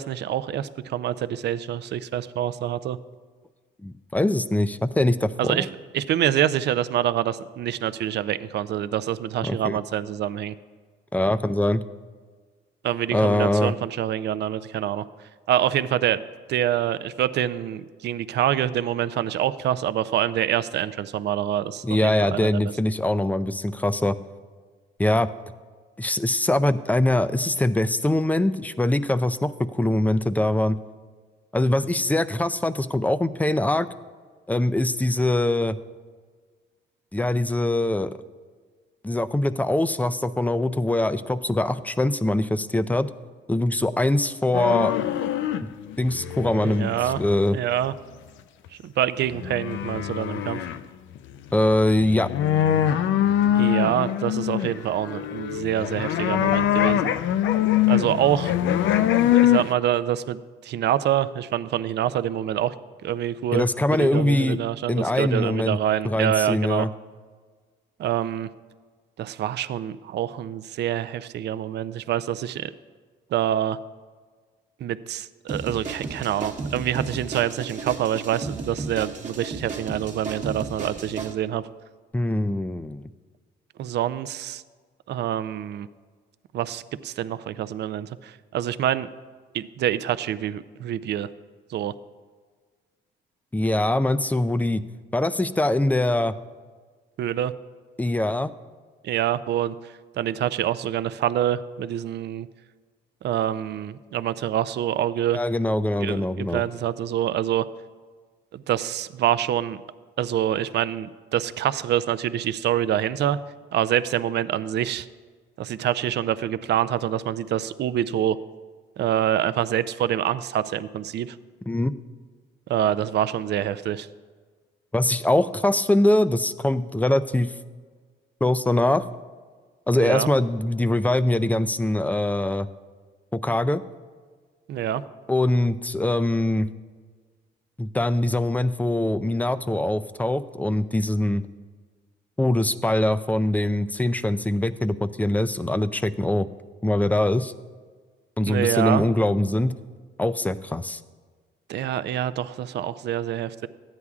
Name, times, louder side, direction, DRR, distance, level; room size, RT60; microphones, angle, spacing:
voice 1, 0.0-3.0 5.4-5.7 5.9-10.5 12.8-15.0 15.5-16.2 16.5-22.7 46.6-47.2 47.5-47.9 48.8-50.6 53.6-57.1 57.9-58.5 59.3-62.7 63.0-63.7 64.0-66.9 68.0-68.5 69.2-72.7 73.3-73.8 74.8-81.6 83.8-84.6 85.1-85.9 86.5-89.1 89.5-91.3 91.7-91.9 97.2-97.5 99.0-99.7 100.2-102.5 103.2-105.4 106.0-107.7 108.5-109.8 110.2-113.4 113.7-115.1 115.6-118.4 119.0-121.4 122.7-124.1 129.9-130.3 134.7-135.0 148.4-149.0 151.7-153.7, right 11 dB, 60° right, 15 dB, 0.4 m, -26 dB
voice 2, 3.8-5.7 9.4-9.8 11.1-11.8 13.1-13.7 21.8-24.2 25.0-25.3 26.0-30.8 31.5-33.9 34.5-35.8 37.1-38.1 39.0-43.1 43.5-44.9 45.6-45.7 46.0-47.6 51.5-52.3 63.5-64.6 64.9-65.8 66.0-66.9 82.1-83.1 93.5-94.8 95.1-96.3 98.0-98.5 105.3-106.6 121.7-121.9 124.9-127.5 128.4-129.0 129.9-132.7 133.3-133.8 135.3-136.7 137.8-141.4 142.4-146.5 146.8-147.5 148.4-149.7 150.2-151.0, left 1 dB, 10° left, 13 dB, 0.3 m, -23 dB
sound 1, 44.5-45.6 45.9-47.4 48.7-48.8 49.3-50.8 51.2-51.3 51.5-59.7, left 11 dB, 75° left, 0.4 m, -23 dB
sound 2, 75.5-81.3, right 3 dB, 40° right, 1.1 m, -34 dB
13.5 x 9.7 x 2.4 m, 1.5 s
cardioid pair, 90°, 20 cm